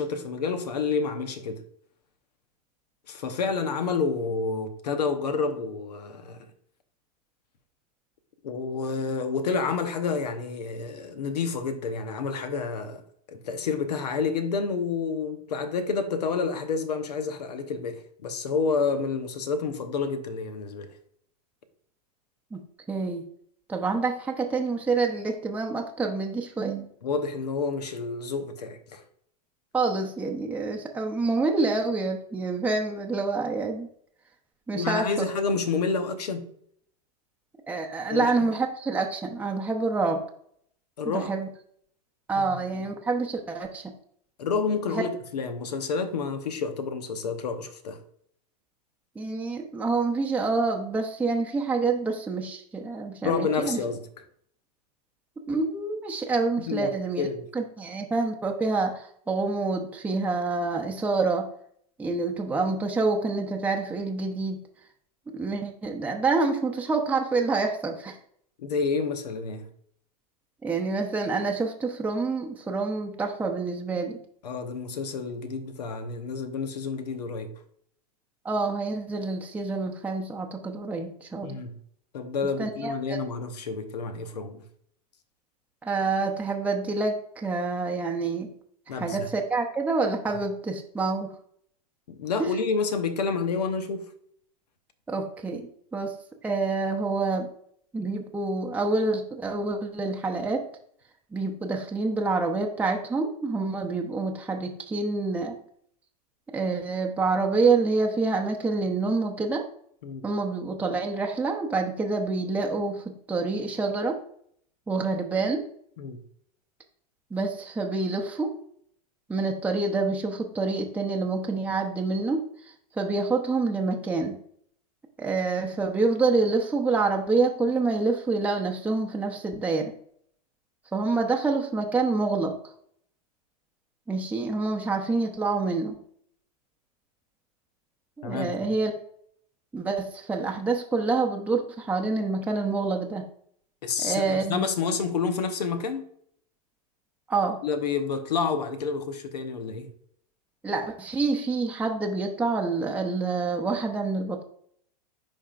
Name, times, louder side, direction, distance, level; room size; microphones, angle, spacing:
voice 1, 0.0-1.6 3.1-6.4 8.4-13.0 13.3-20.9 27.0-29.0 34.8-36.5 38.1-38.3 41.0-41.3 42.4-42.6 44.4-48.0 53.2-54.1 56.7-56.9 57.2-57.3 68.6-69.7 74.4-77.5 81.4-81.8 82.1-84.6 88.9-89.3 92.1-94.1 110.0-110.2 116.0-116.2 138.2-138.5 143.8-146.0 147.6-149.9, left 5 dB, 80° left, 1.0 m, -29 dB
voice 2, 22.9-23.2 23.7-26.9 29.7-33.9 34.7-35.3 37.7-40.2 41.1-41.5 42.3-43.9 44.9-45.0 49.2-53.8 55.5-57.3 57.5-61.5 62.0-64.6 65.3-68.2 70.6-74.2 78.4-81.6 82.6-83.2 85.8-88.5 88.9-91.3 92.4-92.5 95.1-96.2 96.4-97.5 97.9-100.6 101.3-105.5 106.5-109.7 110.2-114.2 114.9-115.7 117.3-118.5 119.3-124.4 125.2-129.9 130.9-132.6 134.1-136.0 138.2-138.9 139.7-143.2 144.0-144.7 147.3-147.6 150.6-154.4, right 3 dB, 10° right, 0.7 m, -27 dB
10.5 x 3.6 x 2.5 m
hypercardioid pair, 115°, 20 cm